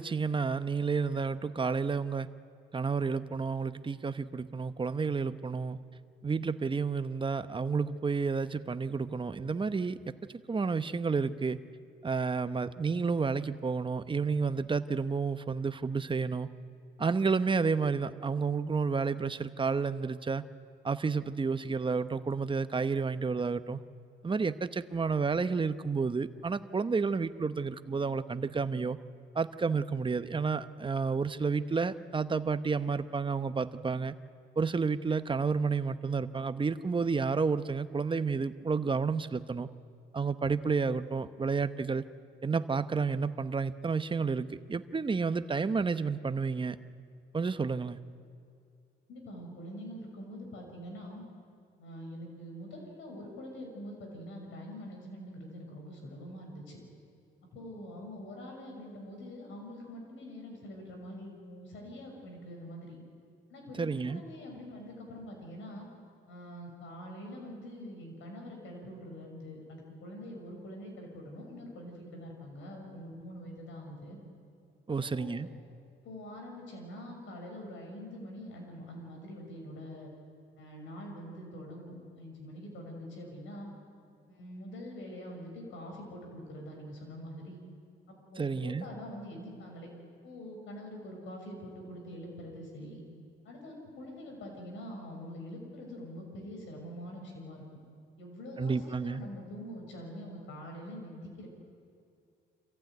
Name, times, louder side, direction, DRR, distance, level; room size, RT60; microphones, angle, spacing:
voice 1, 0.0-2.3 2.7-5.8 6.2-10.0 10.5-11.6 12.0-16.5 17.0-20.4 20.8-23.8 24.2-29.0 29.3-34.1 34.6-39.7 40.1-42.0 42.4-46.8 47.3-48.0 63.8-64.2 74.9-75.5 88.4-88.8 98.6-99.2, right 5 dB, 25° right, 12 dB, 0.9 m, -30 dB
voice 2, 49.1-51.2 51.8-56.8 57.5-63.0 63.5-65.9 66.3-74.2 74.9-75.4 76.0-80.1 80.6-83.7 84.3-87.6 88.1-89.9 90.2-93.0 93.4-97.6 98.2-101.5, equal, 75° left, 1 dB, 6.4 m, -45 dB
26.0 x 15.0 x 9.3 m, 2.4 s
cardioid pair, 90°, 20 cm